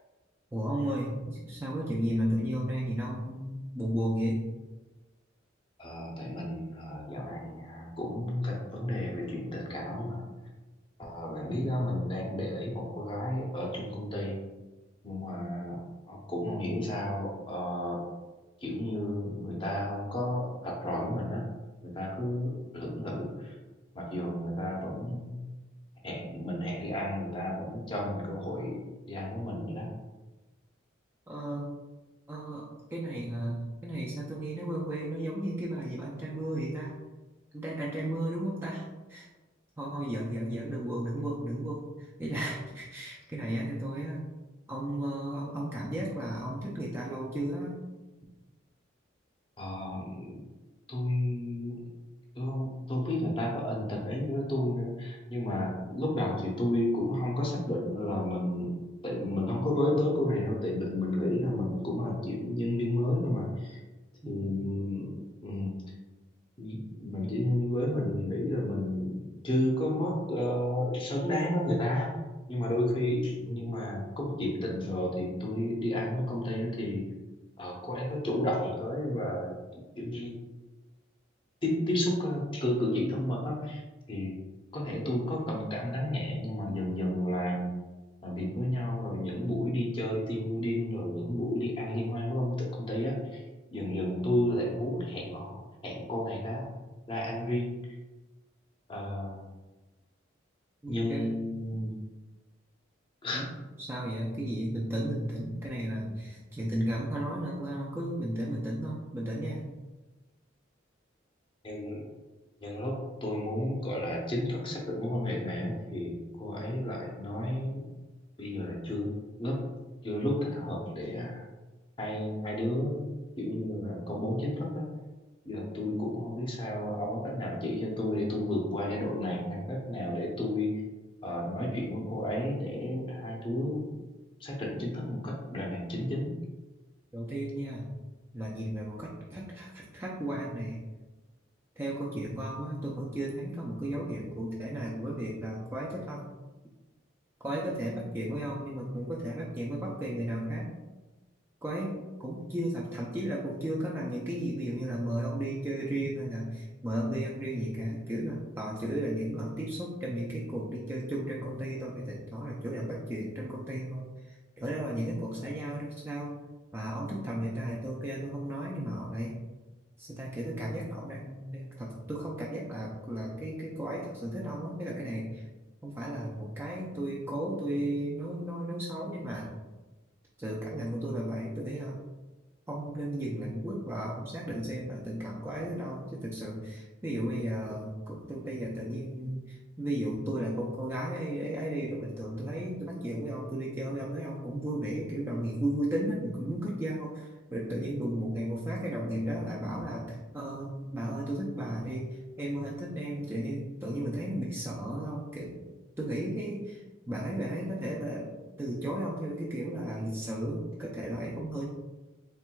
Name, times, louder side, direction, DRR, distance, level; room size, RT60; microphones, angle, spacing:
voice 1, 0.5-4.4 31.3-31.7 32.3-32.6 32.9-36.9 37.5-39.3 39.8-44.2 44.7-47.8 64.2-64.5 100.8-101.4 103.3-103.5 103.8-109.7 137.1-137.9 138.3-140.8 141.8-146.2 147.4-150.7 151.6-166.3 166.7-169.3 170.0-175.5 175.8-179.5 180.4-182.0 182.7-205.6 206.0-208.3 208.6-211.6, right 1 dB, 10° right, -4 dB, 0.4 m, -34 dB
voice 2, 5.8-10.2 11.0-14.4 15.0-18.0 18.6-21.4 21.9-23.5 23.9-25.4 26.0-28.8 29.1-29.9 49.6-50.4 50.9-51.8 52.4-58.7 59.0-63.8 64.3-65.1 65.4-65.8 66.6-72.1 72.5-77.0 77.6-79.5 80.0-80.3 81.6-83.8 84.1-84.3 84.7-87.7 88.2-93.4 93.7-95.5 95.8-96.7 97.1-97.7 98.9-99.4 100.9-101.9 103.2-103.4 111.6-112.0 112.6-113.0 113.2-117.9 118.4-119.1 119.4-119.6 120.0-121.4 122.0-123.0 123.4-124.9 125.5-130.7 131.2-133.8 134.4-136.3, left 1 dB, 25° left, -2 dB, 0.7 m, -32 dB
4.5 x 3.2 x 2.2 m, 1.2 s
head